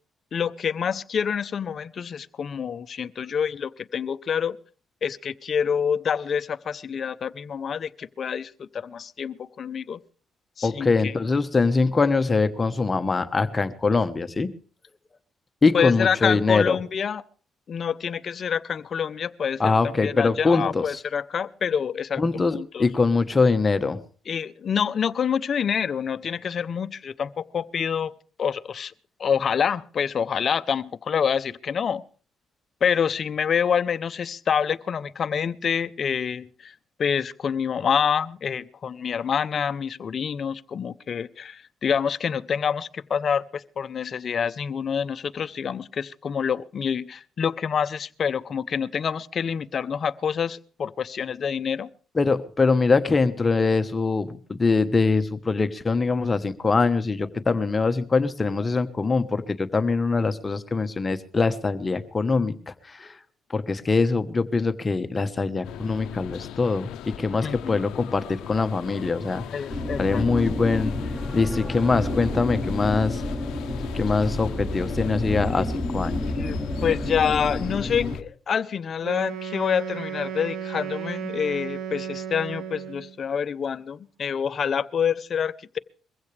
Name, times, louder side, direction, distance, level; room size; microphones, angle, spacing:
voice 1, 0.3-4.6 5.0-10.0 10.6-11.1 15.7-17.2 17.7-22.2 22.5-22.8 24.3-28.1 28.4-28.9 29.2-32.0 32.8-51.9 67.4-67.8 69.5-70.6 75.6-75.7 76.3-85.8, left 7 dB, 50° left, 0.7 m, -27 dB
voice 2, 10.6-14.5 15.6-16.8 19.6-20.8 22.2-24.0 52.1-63.2 63.5-66.9 67.2-69.4 70.0-70.9 71.3-73.2 73.9-76.2, left 4 dB, 30° left, 1.2 m, -23 dB
sound 1, 65.6-78.2, left 10 dB, 85° left, 0.7 m, -39 dB
sound 2, 69.7-78.2, left 1 dB, 10° right, 3.1 m, -30 dB
Wind instrument woodwind instrument, 79.0-83.2, right 8 dB, 85° right, 2.0 m, -34 dB
22.5 x 16.0 x 3.3 m
cardioid pair, 90°, 0 cm